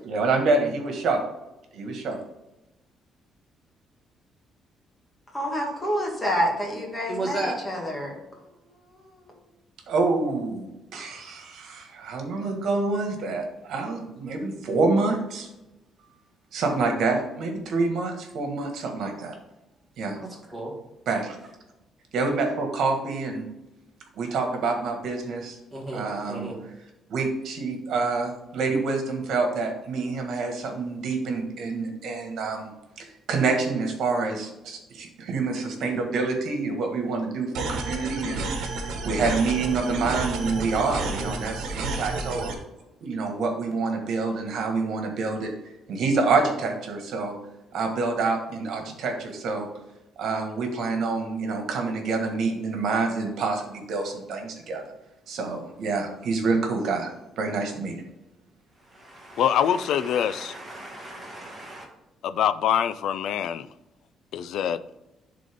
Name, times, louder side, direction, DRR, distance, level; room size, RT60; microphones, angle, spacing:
voice 1, 0.0-1.3 1.7-2.2 9.9-15.5 16.5-19.3 20.0-20.2 21.1-21.4 22.1-23.5 24.2-25.6 25.9-26.5 27.1-42.5 43.0-45.5 45.9-47.3 47.7-49.7 50.2-54.8 55.3-57.1 57.4-58.0, right 3 dB, 60° right, 4 dB, 1.7 m, -27 dB
voice 2, 5.3-7.4 7.7-8.1, equal, 15° left, -1 dB, 1.9 m, -27 dB
voice 3, 7.1-7.8 20.1-20.8 25.7-26.6 58.7-61.9, right 2 dB, 5° right, -3 dB, 2.2 m, -35 dB
sound 1, 37.5-42.5, right 3 dB, 80° right, 1.2 m, -31 dB
voice 4, 59.4-60.5 62.2-63.7 64.3-64.8, left 9 dB, 65° left, 14 dB, 0.4 m, -24 dB
11.0 x 3.9 x 3.6 m, 0.97 s
cardioid pair, 160°, 0 cm